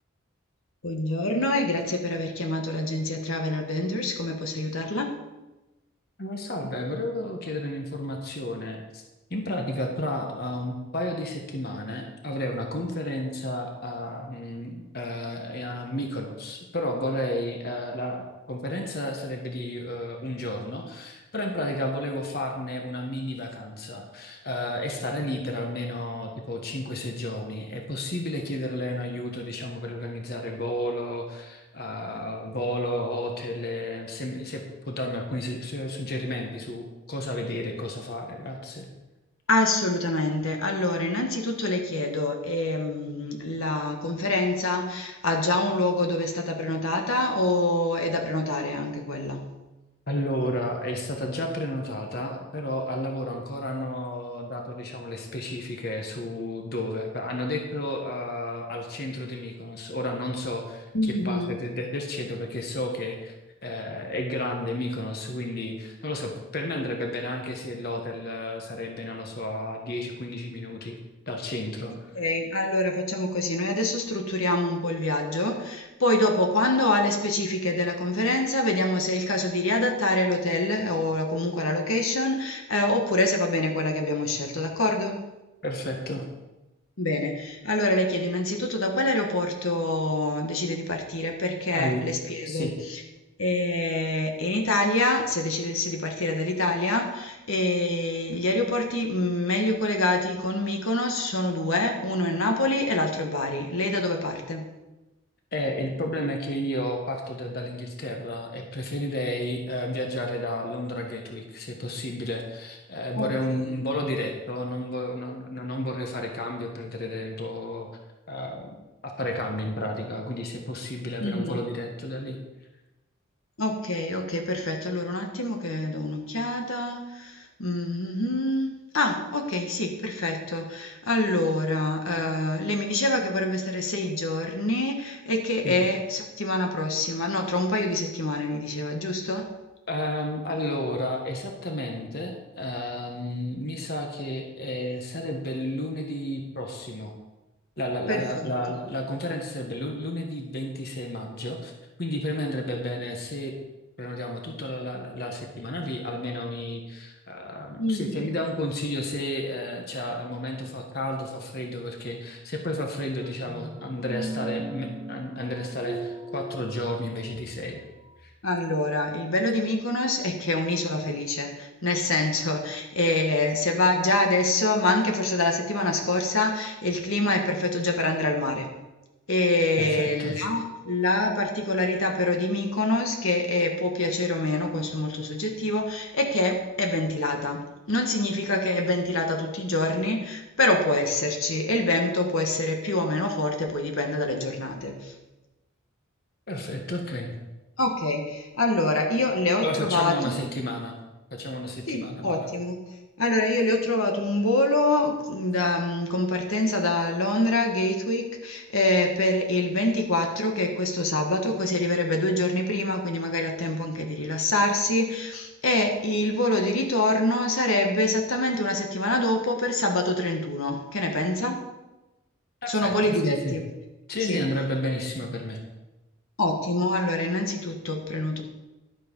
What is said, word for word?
Buongiorno e grazie per aver chiamato l'agenzia Travel Adventures. Come posso aiutarla? Eh, Salve, volevo chiedere un'informazione. In pratica, tra eh, un paio di settimane avrei una conferenza a, mm, eh, a Mykonos, però vorrei, eh, la conferenza sarebbe di eh, un giorno, però in pratica volevo farne una mini vacanza eh, e stare lì per almeno tipo cinque sei giorni. È possibile chiederle un aiuto, diciamo, per organizzare volo? A volo, hotel, e se, se può darmi alcuni su- su- suggerimenti su cosa vedere e cosa fare, grazie. Assolutamente. Allora, innanzitutto le chiedo, ehm, la conferenza ha già un luogo dove è stata prenotata o è da prenotare anche quella? Allora, è stata già prenotata, però al lavoro ancora hanno dato, diciamo, le specifiche su dove. Hanno detto, eh, al centro di Mykonos. Ora non so che parte de- Mhm. de- del centro perché so che eh, è grande Mykonos, quindi non lo so, per me andrebbe bene anche se l'hotel eh, sarebbe, non lo so, a dieci quindici minuti dal centro. Ok, allora facciamo così, noi adesso strutturiamo un po' il viaggio, poi dopo quando ha le specifiche della conferenza vediamo se è il caso di riadattare l'hotel o comunque la location, eh, oppure se va bene quella che abbiamo scelto, d'accordo? Perfetto. Bene, allora le chiedo innanzitutto da quale aeroporto decide di partire, perché le Al- spiego. sì. Eh, in Italia, se decidessi di partire dall'Italia, eh, gli aeroporti mh, meglio collegati con Mykonos sono due, uno è Napoli e l'altro è Bari. Lei da dove parte? Eh, il problema è che io parto da- dall'Inghilterra e preferirei eh, viaggiare da Londra a Gatwick, se possibile. Eh, vorrei Ok. un, un volo diretto, non, vo- non- non vorrei fare cambio e perdere tempo eh, a fare cambi in pratica, quindi se è possibile avere un volo Mhm. diretto da lì. Ok, ok, perfetto. Allora un attimo che do un'occhiata. Mhm. Ah, ok, sì, perfetto. Allora, eh, lei mi diceva che vorrebbe stare sei giorni e che è Sì. settimana prossima, no, tra un paio di settimane mi diceva, giusto? Ehm, allora, esattamente, ehm, mi sa che eh, sarebbe il lunedì prossimo. La, la- la- Perfetto. la- la conferenza sarebbe lu- lunedì ventisei maggio, quindi per me andrebbe bene se prenotiamo tutta la, la- la settimana lì, almeno mi, eh, se, se mi dà un Mhm. consiglio se eh, c'è- al momento fa caldo, fa freddo, perché se poi fa freddo, diciamo, andrei a stare, me- andrei a stare quattro giorni invece di sei. Allora, il bello di Mykonos è che è un'isola felice, nel senso, eh, se va già adesso, ma anche forse dalla settimana scorsa, il clima è perfetto già per andare al mare. Perfetto. E la, la particolarità però di Mykonos, che eh, può piacere o meno, questo è molto soggettivo, è che è ventilata. Non significa che è ventilata tutti i giorni, però può esserci e il vento può essere più o meno forte, poi dipende dalle giornate. Perfetto, ok. Ok, allora io le ho Allora facciamo una trovato. settimana. Facciamo una Sì, settimana allora. ottimo. Allora io le ho trovato un volo da- con partenza da Londra, Gatwick, eh, per il ventiquattro, che è questo sabato, così arriverebbe due giorni prima, quindi magari ha tempo anche di rilassarsi. E il volo di ritorno sarebbe esattamente una settimana dopo per sabato trentuno. Che ne pensa? Sono voli Perfetto, sì, sì. diretti. Sì, sì, Sì. andrebbe benissimo per me. Ottimo, allora innanzitutto prenoto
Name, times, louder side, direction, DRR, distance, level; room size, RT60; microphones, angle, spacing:
voice 1, 0.8-5.2 39.5-49.5 60.9-61.5 71.9-85.2 87.0-93.0 93.4-104.7 113.2-113.3 113.6-113.7 121.2-121.6 123.6-139.5 148.1-148.2 157.8-158.3 168.4-178.7 179.3-195.1 197.8-200.5 201.9-202.8 203.2-221.6 222.7-223.6 224.3-224.4 226.4-228.4, left 2 dB, 85° left, 3 dB, 1.6 m, -26 dB
voice 2, 6.2-9.0 9.3-38.9 50.1-63.3 63.6-71.0 71.3-71.9 85.6-86.2 91.7-92.0 92.5-92.7 105.5-117.9 118.3-118.7 119.0-122.4 135.6-135.7 139.9-147.1 147.8-151.7 152.0-153.6 154.0-167.8 168.2-168.3 179.8-180.4 196.5-197.3 199.6-201.0 201.3-202.5 222.6-223.6 224.1-225.6, left 1 dB, 50° left, 3 dB, 1.3 m, -32 dB
sound 1, 163.2-168.2, right 2 dB, 25° right, 1.3 m, -38 dB
11.5 x 7.7 x 5.4 m, 1.0 s
head